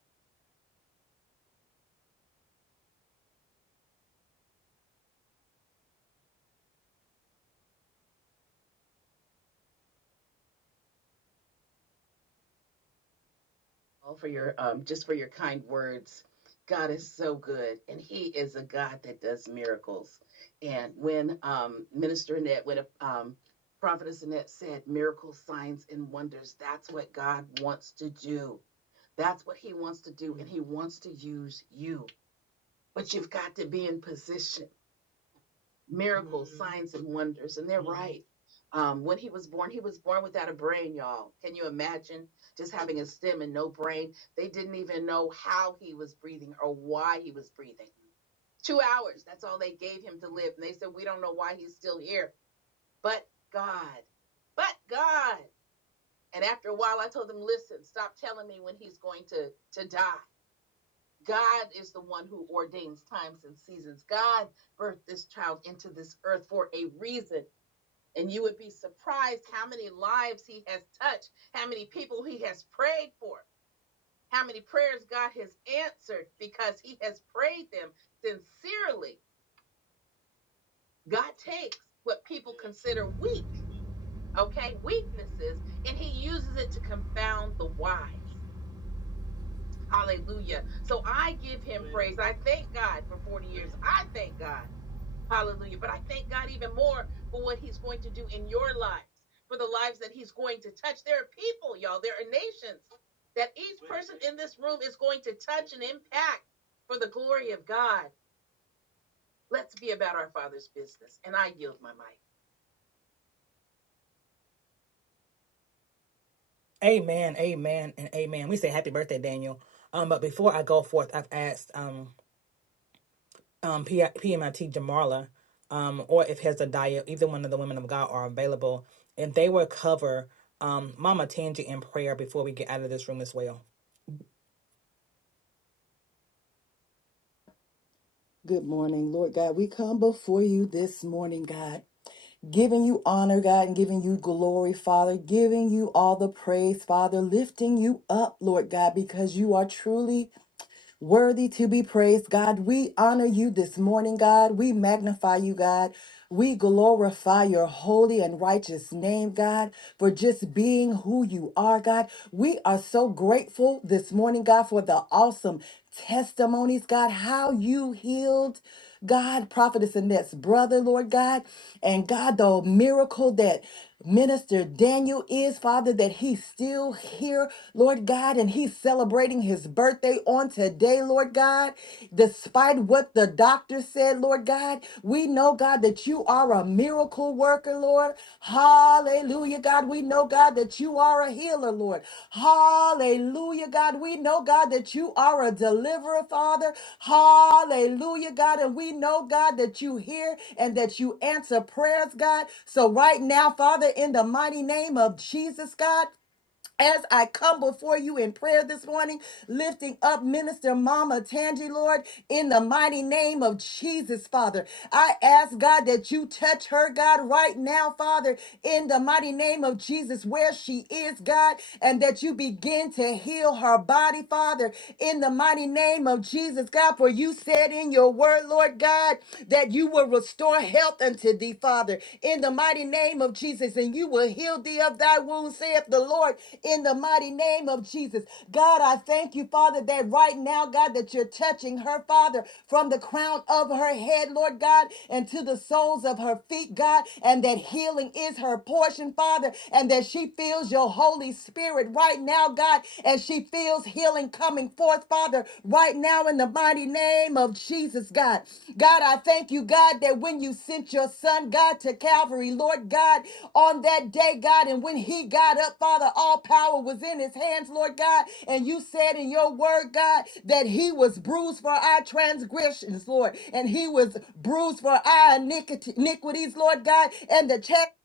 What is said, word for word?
All for your um just for your kind words. God is so good, and He is a God that does miracles. And when um Minister Annette, when um Prophetess Annette said miracles, signs, and wonders, that's what God wants to do. That's what He wants to do, and He wants to use you. But you've got to be in position. Miracles, mm-hmm. signs, and wonders, and they're mm-hmm. right. Um, when he was born, he was born without a brain, y'all. Can you imagine just having a stem and no brain? They didn't even know how he was breathing or why he was breathing. Two hours, that's all they gave him to live. And they said, we don't know why he's still here. But God, but God. And after a while, I told them, listen, stop telling me when he's going to, to die. God is the one who ordains times and seasons. God birthed this child into this earth for a reason. And you would be surprised how many lives he has touched, how many people he has prayed for, how many prayers God has answered because he has prayed them sincerely. God takes what people consider weak, okay, weaknesses, and he uses it to confound the wise. Hallelujah. So I give him praise. I thank God for forty years. I thank God. Hallelujah. But I thank God even more for what he's going to do in your lives, for the lives that he's going to touch. There are people, y'all, there are nations that each person in this room is going to touch and impact for the glory of God. Let's be about our Father's business. And I yield my mic. Amen, amen, and amen. We say happy birthday, Daniel. Um, but before I go forth, I've asked um um P M I T Jamarla, um, or if Hezekiah, either one of the women of God are available, and they will cover um Mama Tangi in prayer before we get out of this room as well. Good morning, Lord God. We come before you this morning, God, giving you honor, God, and giving you glory, Father, giving you all the praise, Father, lifting you up, Lord God, because you are truly worthy to be praised, God. We honor you this morning, God. We magnify you, God. We glorify your holy and righteous name, God, for just being who you are, God. We are so grateful this morning, God, for the awesome testimonies, God, how you healed, God, Prophetess Annette's brother, Lord God, and God, the miracle that Minister Daniel is, Father, that he's still here, Lord God, and he's celebrating his birthday on today, Lord God. Despite what the doctor said, Lord God, we know, God, that you are a miracle worker, Lord. Hallelujah, God. We know, God, that you are a healer, Lord. Hallelujah, God. We know, God, that you are a deliverer, Father. Hallelujah, God. And we know, God, that you hear and that you answer prayers, God. So right now, Father, in the mighty name of Jesus, God, as I come before you in prayer this morning, lifting up Minister Mama Tangi, Lord, in the mighty name of Jesus, Father, I ask, God, that you touch her, God, right now, Father, in the mighty name of Jesus, where she is, God, and that you begin to heal her body, Father, in the mighty name of Jesus, God, for you said in your word, Lord God, that you will restore health unto thee, Father, in the mighty name of Jesus, and you will heal thee of thy wounds, saith the Lord, in the mighty name of Jesus. God, I thank you, Father, that right now, God, that you're touching her, Father, from the crown of her head, Lord God, and to the soles of her feet, God, and that healing is her portion, Father, and that she feels your Holy Spirit right now, God, and she feels healing coming forth, Father, right now in the mighty name of Jesus, God. God, I thank you, God, that when you sent your son, God, to Calvary, Lord God, on that day, God, and when he got up, Father, all power was in his hands, Lord God, and you said in your word, God, that he was bruised for our transgressions, Lord, and he was bruised for our iniquity- iniquities, Lord God, and the check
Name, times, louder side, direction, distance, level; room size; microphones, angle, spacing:
voice 1, 14.0-16.2 16.7-20.0 20.3-23.3 23.8-28.6 29.2-32.1 33.0-34.7 35.9-38.2 38.7-42.2 42.6-47.7 48.6-52.3 53.0-53.2 53.5-54.0 54.6-55.5 56.3-57.6 58.0-60.2 61.3-64.5 64.8-67.4 68.1-68.7 69.0-71.2 71.5-73.4 74.3-77.9 78.2-79.1 81.1-81.7 82.1-83.4 84.3-85.5 85.8-88.1 89.9-93.0 93.3-94.7 95.3-97.0 97.3-99.0 99.5-102.8 103.4-106.4 106.9-108.1 109.5-110.8 111.2-112.1, right 6 dB, 85° right, 0.8 m, -32 dB
sound 1, 82.9-98.9, right 1 dB, 20° right, 0.8 m, -38 dB
voice 2, 116.8-119.5 119.9-122.1 123.6-125.3 125.7-128.8 129.2-130.2 130.6-133.6 134.1-134.2, right 6 dB, 40° right, 0.5 m, -28 dB
voice 3, 138.4-141.8 142.4-150.3 151.0-188.1 188.4-206.1 206.8-258.4 258.8-277.9, left 4 dB, 20° left, 0.5 m, -23 dB
2.6 x 2.5 x 2.5 m
cardioid pair, 90°, 20 cm